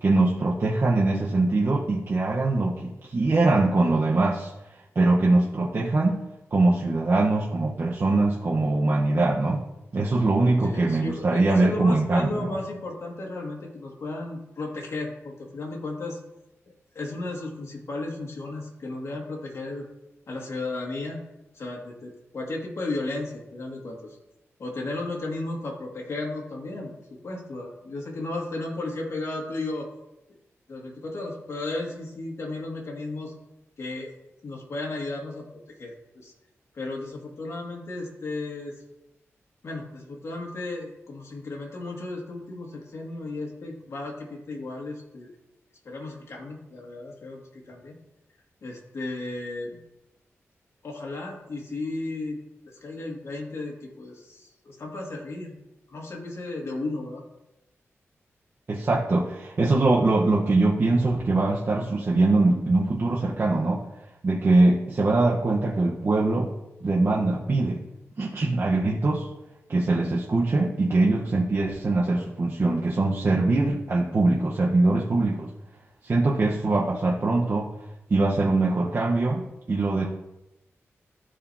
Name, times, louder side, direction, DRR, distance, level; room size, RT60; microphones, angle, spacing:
voice 1, 0.0-4.5 4.9-6.2 6.5-9.7 9.9-12.5 58.7-63.8 64.2-66.5 66.8-67.8 68.2-69.3 69.7-75.5 76.0-77.7 78.1-80.0, right 2 dB, 50° right, -4 dB, 1.1 m, -22 dB
voice 2, 10.6-16.2 16.7-19.9 20.3-21.2 21.5-24.2 24.6-29.9 30.7-33.3 33.8-34.2 34.4-35.4 35.8-36.3 36.7-38.8 39.6-45.3 45.8-48.0 48.6-49.8 50.8-52.4 52.7-55.6 55.9-57.2, left 2 dB, 65° left, -1 dB, 2.2 m, -34 dB
14.0 x 5.0 x 2.8 m, 0.93 s
wide cardioid pair, 80°, 5 cm